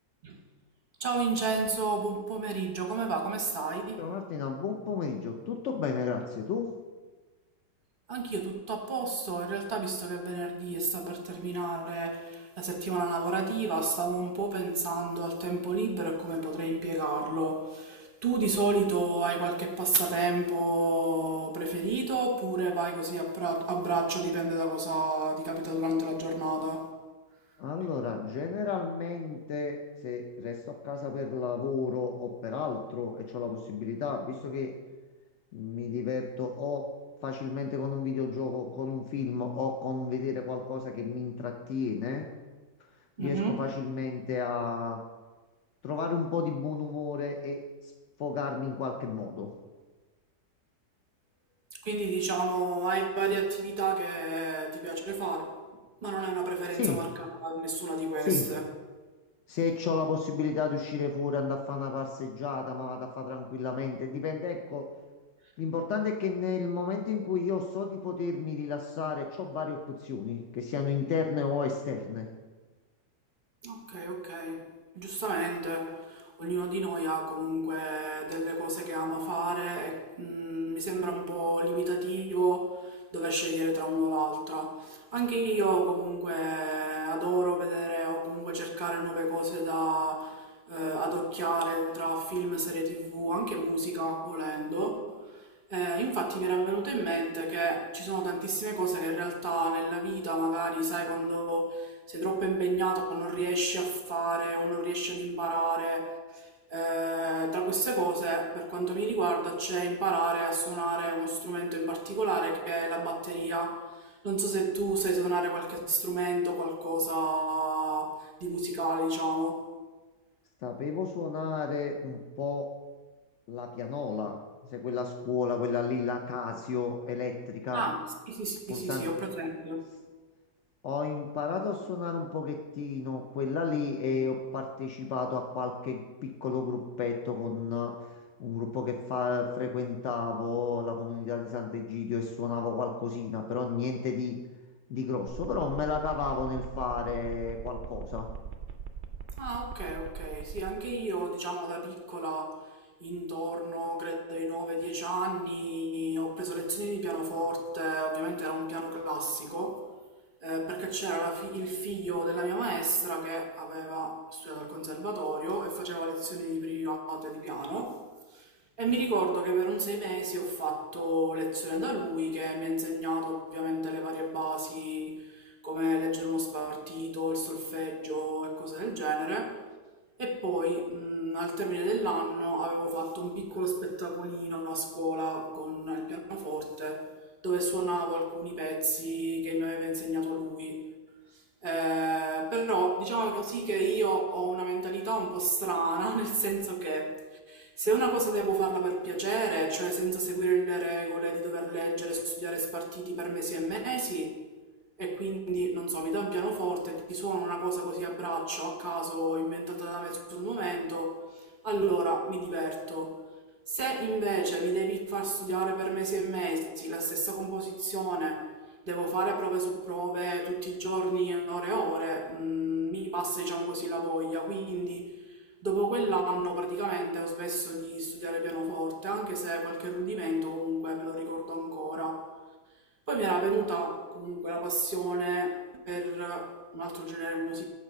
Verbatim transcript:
Ciao Vincenzo, buon pomeriggio, come va? Come stai? Ciao Martina, buon pomeriggio. Tutto bene, grazie. Tu? Anch'io tutto a posto, in realtà visto che è venerdì e sta per terminare la settimana lavorativa, stavo un po' pensando al tempo libero e come potrei impiegarlo. Tu di solito hai qualche passatempo preferito oppure vai così a, bra- a braccio, dipende da cosa ti capita durante la giornata? Allora, generalmente se resto a casa per lavoro o per altro e ho la possibilità, visto che mi diverto o facilmente con un videogioco, con un film o con vedere qualcosa che mi intrattiene, riesco Mhm. facilmente a trovare un po' di buon umore e sfogarmi in qualche modo. Quindi diciamo hai varie attività che ti piace fare, ma non hai una preferenza Sì, marcata per nessuna di sì. queste. Se ho la possibilità di uscire fuori, andare a fare una passeggiata, ma vado a fare tranquillamente, dipende, ecco, l'importante è che nel momento in cui io so di potermi rilassare, ho varie opzioni, che siano interne o esterne. Ok, ok, giustamente, ognuno di noi ha comunque delle cose che ama fare e mm, mi sembra un po' limitativo dover scegliere tra una o l'altra. Anche io comunque adoro vedere o comunque cercare nuove cose da eh, adocchiare tra film, serie T V, anche musica volendo. Eh, infatti mi era venuto in mente che ci sono tantissime cose che in realtà nella vita, magari sai, quando sei troppo impegnato o non riesci a fare o non riesci ad imparare. Eh, tra queste cose, per quanto mi riguarda, c'è imparare a suonare uno strumento in particolare che è la batteria. Non so se tu sai suonare qualche strumento, qualcosa di musicale, diciamo. Sapevo suonare un po' la pianola, se quella a scuola, quella lì, la Casio elettrica, Ah, sì, sì, sì, sì, sì, ho costante. presente. Ho imparato a suonare un pochettino quella lì e ho partecipato a qualche piccolo gruppetto con un gruppo che fa- frequentavo la comunità di Sant'Egidio e suonavo qualcosina, però niente di, di grosso, però me la cavavo nel fare qualcosa. Ah, ok, ok, sì, anche io, diciamo, da piccola, intorno, credo, ai nove dieci anni, ho preso lezioni di pianoforte, ovviamente era un piano classico, eh, perché c'era la fi- il figlio della mia maestra che aveva studiato al conservatorio e faceva lezioni di private di piano. E mi ricordo che per un sei mesi ho fatto lezione da lui che mi ha insegnato ovviamente le varie basi come leggere uno spartito, il solfeggio e cose del genere. E poi mh, al termine dell'anno avevo fatto un piccolo spettacolino a scuola con il pianoforte dove suonavo alcuni pezzi che mi aveva insegnato lui. Eh, però diciamo così che io ho una mentalità un po' strana, nel senso che se una cosa devo farla per piacere, cioè senza seguire le regole di dover leggere e studiare spartiti per mesi e mesi, e quindi, non so, mi dà un pianoforte e ti suona una cosa così a braccio, a caso, inventata da me sul momento, allora mi diverto. Se invece mi devi far studiare per mesi e mesi la stessa composizione, devo fare prove su prove tutti i giorni, ore e ore, mm, mi passa, diciamo così, la voglia, quindi dopo quell'anno praticamente ho smesso di studiare pianoforte, anche se qualche rudimento comunque me lo ricordo ancora. Poi mi era venuta comunque la passione per un altro genere musicale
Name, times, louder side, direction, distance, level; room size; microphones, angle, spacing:
voice 1, 1.0-4.0 8.1-26.9 43.2-43.6 51.7-55.6 56.0-58.7 73.6-74.6 74.9-119.7 127.7-129.9 149.4-152.7 153.0-159.9 160.4-168.0 168.3-168.5 168.8-179.6 180.2-187.1 187.4-190.8 191.6-197.2 197.5-204.4 205.0-213.2 213.7-218.5 218.9-232.3 233.1-237.6, right 2 dB, 45° right, 0.7 m, -31 dB
voice 2, 4.0-6.7 27.6-34.7 35.5-36.8 37.2-42.3 43.2-45.0 45.8-47.9 48.2-49.5 56.7-57.0 58.3-58.4 59.5-64.9 65.6-72.3 120.6-122.7 123.5-124.4 124.6-127.8 128.7-129.1 130.8-138.1 138.4-144.4 144.9-148.3, left 5 dB, 70° left, 0.7 m, -32 dB
sound 1, 145.3-150.7, right 7 dB, 75° right, 0.6 m, -39 dB
7.4 x 5.0 x 6.5 m
omnidirectional pair, 1.9 m